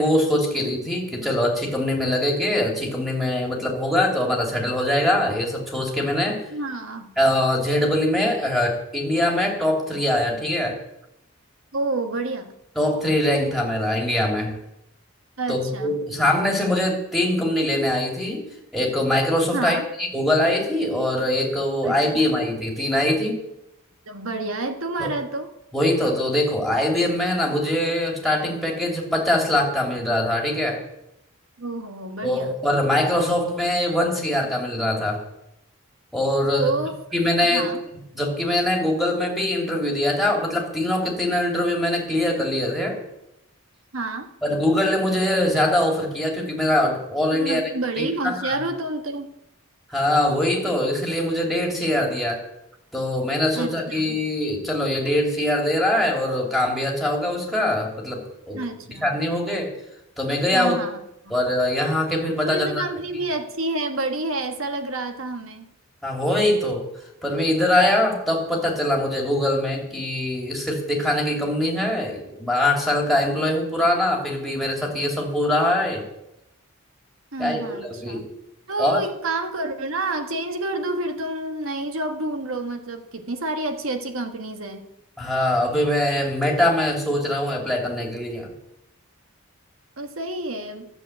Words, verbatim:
वो सोच के रही थी कि चलो अच्छी कंपनी में लगेंगे, अच्छी कंपनी में मतलब होगा तो हमारा सेटल हो जाएगा, ये सब सोच के मैंने हाँ। जेडब्ल्यू में अ, इंडिया में टॉप थ्री आया, ठीक है। ओ बढ़िया। टॉप थ्री रैंक था मेरा इंडिया में। तो अच्छा। सामने से मुझे तीन कंपनी लेने आई थी। एक माइक्रोसॉफ्ट आई हाँ। थी, गूगल आई थी, और एक अच्छा। आईबीएम आई थी, तीन आई थी। तो बढ़िया है तो तुम्हारा तो। वही तो तो देखो आईबीएम में है ना, मुझे स्टार्टिंग पैकेज पचास लाख का मिल रहा था, ठीक है। ओहो बढ़िया। और पर माइक्रोसॉफ्ट में वन सीआर का मिल रहा था। और तो जबकि मैंने हाँ। जबकि मैंने गूगल में भी इंटरव्यू दिया था, मतलब तीनों के तीनों इंटरव्यू मैंने क्लियर कर लिए थे। हाँ। पर गूगल ने मुझे ज्यादा ऑफर किया क्योंकि मेरा ऑल इंडिया मतलब बड़े ही रैंकिंग था। होशियार हो तुम तो। हाँ वही तो, इसलिए मुझे डेढ़ सीआर दिया। तो मैंने सोचा अच्छा। कि चलो ये डेढ़ सीआर दे रहा है और काम भी अच्छा होगा उसका, मतलब अच्छा। परेशान नहीं हो गए। तो मैं गया हाँ हूँ। हाँ। और यहाँ के फिर पता फिर तो चलता कंपनी भी कि अच्छी है, बड़ी है, ऐसा लग रहा था हमें। हाँ वही तो। पर मैं इधर आया तब पता चला मुझे गूगल में कि सिर्फ दिखाने की कंपनी है। आठ साल का एम्प्लॉय हूँ पुराना, फिर भी मेरे साथ ये सब हो रहा है। क्या हाँ ही हाँ। बोले अभी। अच्छा। तो और एक काम करो ना, चेंज कर दो फिर, तुम नई जॉब ढूंढ लो, मतलब कितनी सारी अच्छी अच्छी कंपनीज है। हाँ अभी मैं मेटा में सोच रहा हूँ अप्लाई करने के लिए। और सही है।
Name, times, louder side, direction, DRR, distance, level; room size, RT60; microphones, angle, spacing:
voice 1, 0.0-6.4 7.2-10.8 12.7-14.6 15.5-18.4 18.7-23.4 25.0-25.1 25.7-30.8 32.2-35.2 36.1-36.7 37.1-37.7 38.1-43.0 44.4-47.6 48.0-48.6 49.9-52.4 52.9-58.2 58.5-58.6 59.0-59.7 60.2-60.8 61.3-62.8 66.0-66.8 67.2-76.0 77.4-78.3 78.8-79.0 85.2-88.5, left 1 dB, ahead, 0 dB, 2.9 m, -23 dB
voice 2, 6.5-7.1 11.7-12.5 15.4-15.9 19.5-19.9 21.8-22.3 24.1-25.5 31.6-32.5 36.4-37.0 37.5-37.8 43.9-44.3 47.3-49.3 53.5-54.2 58.5-59.1 60.5-61.0 61.2-61.3 62.4-65.7 77.3-78.2 78.7-84.9 90.0-90.9, right 2 dB, 70° right, 7 dB, 1.4 m, -29 dB
12.0 x 7.2 x 8.0 m, 0.83 s
head